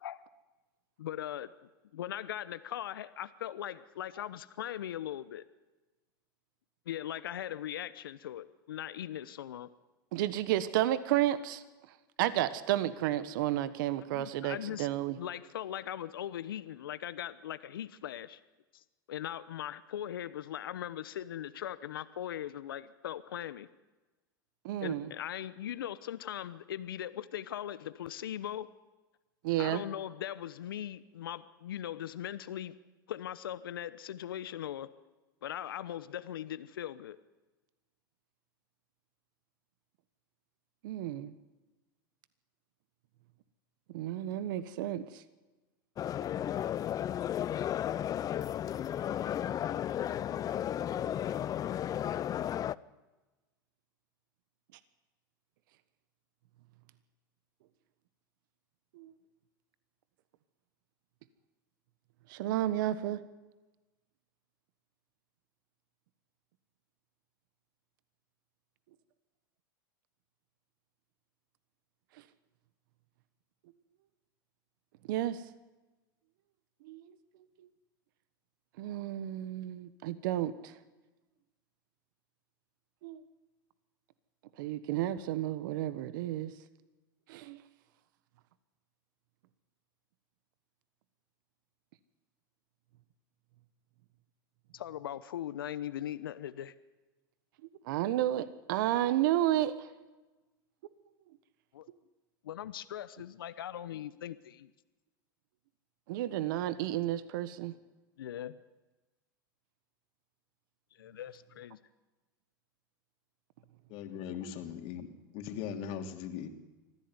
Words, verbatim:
But uh, when I got in the car, I felt like like I was clammy a little bit. Yeah, like I had a reaction to it. I'm not eating it so long. Did you get stomach cramps? I got stomach cramps when I came across it accidentally. I just, like felt like I was overheating, like I got like a heat flash, and I, my forehead was like I remember sitting in the truck and my forehead was like felt clammy. Mm. And I, you know, sometimes it be that what they call it, the placebo. Yeah. I don't know if that was me, my, you know, just mentally putting myself in that situation, or, but I, I most definitely didn't feel good. Hmm. No, that makes sense. Shalom, Yafa. Yes. Um, I don't. But you can have some of whatever it is. Talk about food, and I ain't even eat nothing today. I knew it. I knew it. When I'm stressed, it's like I don't even think to eat. You're the non-eating this person. Yeah. Yeah, that's crazy. Gotta grab you something to eat. What you got in the house that you get?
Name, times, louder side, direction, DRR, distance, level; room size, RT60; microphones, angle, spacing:
voice 1, 1.0-1.5 1.9-5.4 6.9-9.7 14.1-14.9 15.1-18.4 18.7-18.8 19.1-23.7 24.8-28.7 29.6-32.8 33.1-34.9 35.4-37.2 94.7-96.7 101.7-101.9 102.4-104.7 108.2-108.6 110.9-111.8, left 11 dB, 80° left, 15 dB, 0.9 m, -40 dB
voice 2, 10.1-11.6 12.2-15.2 24.6-25.1 29.4-29.8 40.8-41.3 43.9-45.2 51.1-51.2 58.9-59.1 62.3-63.2 75.1-75.4 76.8-77.0 78.8-80.7 83.0-83.2 84.6-86.5 87.3-87.6 97.9-99.9 106.1-107.7, right 13 dB, 65° right, 14 dB, 1.3 m, -31 dB
sound 1, 46.0-52.7, left 10 dB, 30° left, 0.7 m, -34 dB
voice 3, 113.9-116.5, left 8 dB, 55° left, 5 dB, 3.2 m, -40 dB
24.5 x 15.5 x 9.7 m, 1.1 s
hypercardioid pair, 95°, 12 cm